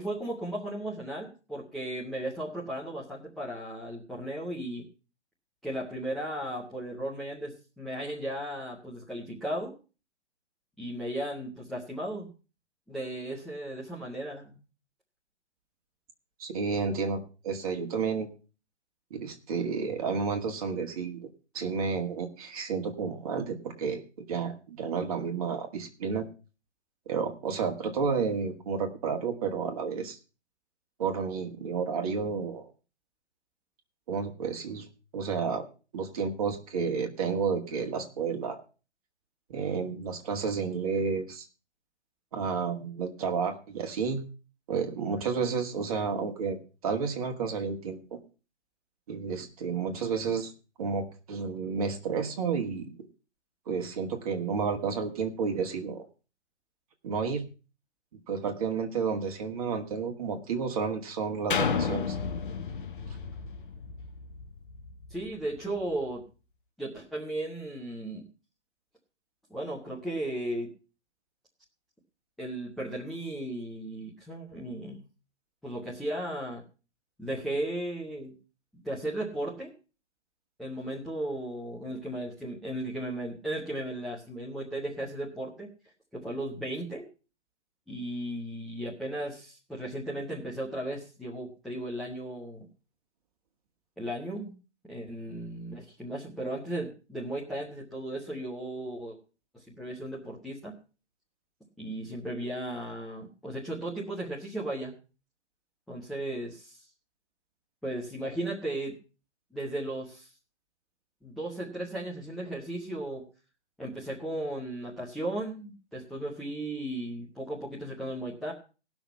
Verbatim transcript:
Fue como que un bajón emocional porque me había estado preparando bastante para el torneo y que la primera por error me hayan, des- me hayan ya pues descalificado y me hayan pues lastimado de ese, de esa manera. Sí, entiendo. Este, yo también, este, hay momentos donde sí, sí me siento como mal, de- porque pues, ya, ya no es la misma disciplina, pero, o sea, trato de como recuperarlo, pero a la vez por mi, mi horario, ¿cómo se puede decir? O sea, los tiempos que tengo de que la escuela, eh, las clases de inglés, ah, el trabajo y así, pues muchas veces, o sea, aunque tal vez sí me alcanzaría el tiempo, este, muchas veces como que me estreso y pues siento que no me va a alcanzar el tiempo y decido no ir. Pues prácticamente donde sí me mantengo como activo solamente son las vacaciones. Sí, de hecho, yo también, bueno, creo que el perder mi, ¿qué se llama? Mi- pues lo que hacía, dejé de hacer deporte el momento en el que me, lastim- en el que me, en el que me lastimé en Muay Thai, dejé de hacer deporte, que fue a los veinte y apenas, pues recientemente empecé otra vez, llevo, te digo, el año, el año en el gimnasio, pero antes de- del Muay Thai, antes de todo eso, yo siempre había sido un deportista y siempre había, pues hecho todo tipo de ejercicio, vaya. Entonces, pues imagínate, desde los doce trece años haciendo ejercicio, empecé con natación, después me fui poco a poquito acercando al Muay Thai,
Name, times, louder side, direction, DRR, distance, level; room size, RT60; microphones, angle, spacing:
voice 1, 0.0-4.8 5.6-9.7 10.8-12.3 12.9-14.6 65.1-66.2 66.8-68.3 69.5-70.7 72.4-75.1 75.6-76.6 77.2-78.3 78.7-79.7 80.6-85.7 86.1-87.1 87.9-92.7 94.0-94.5 94.9-99.2 99.5-100.8 101.8-104.9 105.9-106.8 107.8-109.0 109.5-110.3 111.2-113.2 113.8-118.5, right 1 dB, ahead, -7 dB, 0.6 m, -35 dB
voice 2, 16.4-18.3 19.1-21.3 21.5-24.0 24.3-26.3 27.1-30.2 31.0-32.7 34.1-34.9 35.1-35.6 35.9-38.6 39.5-41.5 42.3-44.2 44.7-46.6 46.8-48.2 49.1-50.5 50.8-52.9 53.7-56.1 57.0-57.4 58.3-62.2, right 5 dB, 35° right, 4 dB, 2.0 m, -31 dB
sound 1, 61.5-65.3 65.8-65.9, left 6 dB, 50° left, 0.9 m, -32 dB
18.0 x 6.2 x 5.5 m, 0.34 s
figure-of-eight pair, 135°, 34 cm